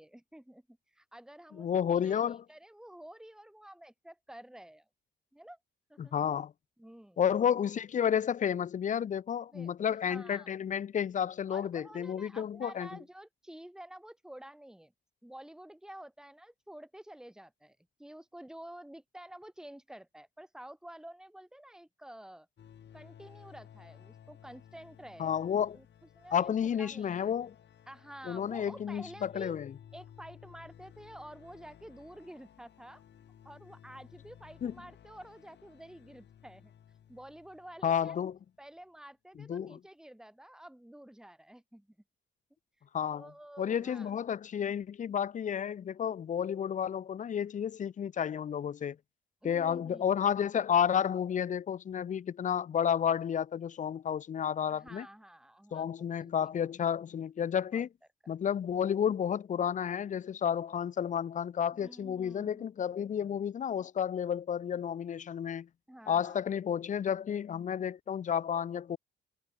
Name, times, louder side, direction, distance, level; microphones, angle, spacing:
voice 1, 0.0-2.2 2.5-4.8 5.3-5.6 5.9-6.1 6.8-7.2 9.5-10.5 11.5-14.9 15.2-22.5 22.9-25.3 25.6-25.8 26.1-27.3 27.9-29.5 29.9-33.0 33.4-36.7 37.1-38.2 38.6-41.9 43.1-44.1 49.4-50.1 54.7-56.3 57.7-57.8 61.7-62.7 65.9-66.4, right 1 dB, 5° right, 2.9 m, -50 dB
voice 2, 1.6-2.4 6.0-6.5 7.2-12.9 25.2-25.8 26.3-27.5 28.3-29.7 34.6-34.7 37.8-38.4 39.5-39.8 42.9-43.3 43.6-49.0 49.4-55.1 55.7-57.9 58.3-65.7 66.1-69.0, left 8 dB, 40° left, 0.6 m, -31 dB
sound 1, 22.6-38.5, left 9 dB, 60° left, 6.3 m, -56 dB
cardioid pair, 90°, 20 cm